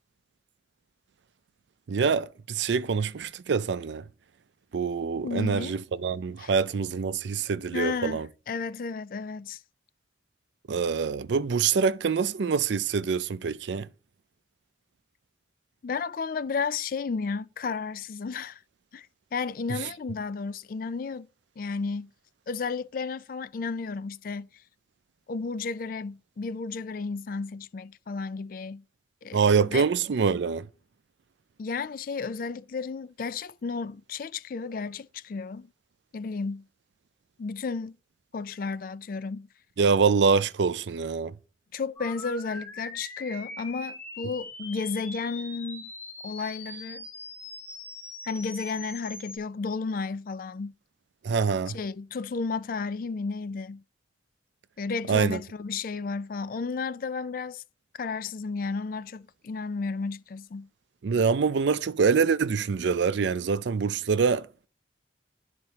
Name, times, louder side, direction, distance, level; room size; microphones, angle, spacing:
voice 1, 1.9-4.0 4.7-8.3 10.7-13.9 29.3-30.7 39.8-41.4 51.2-51.8 55.1-55.4 61.0-64.5, right 5 dB, 75° right, 0.4 m, -25 dB
voice 2, 5.2-5.8 6.4-6.5 7.7-9.6 15.8-18.6 18.9-21.3 21.6-22.1 22.5-24.5 25.3-28.8 29.2-29.4 29.7-29.9 31.6-35.7 36.1-36.7 37.4-38.0 38.3-39.5 41.7-45.9 46.2-47.1 48.2-50.7 51.7-53.8 54.8-57.6 58.0-60.7, left 4 dB, 50° left, 0.3 m, -33 dB
sound 1, 42.0-49.4, left 2 dB, 10° left, 0.8 m, -42 dB
12.5 x 4.3 x 2.9 m
head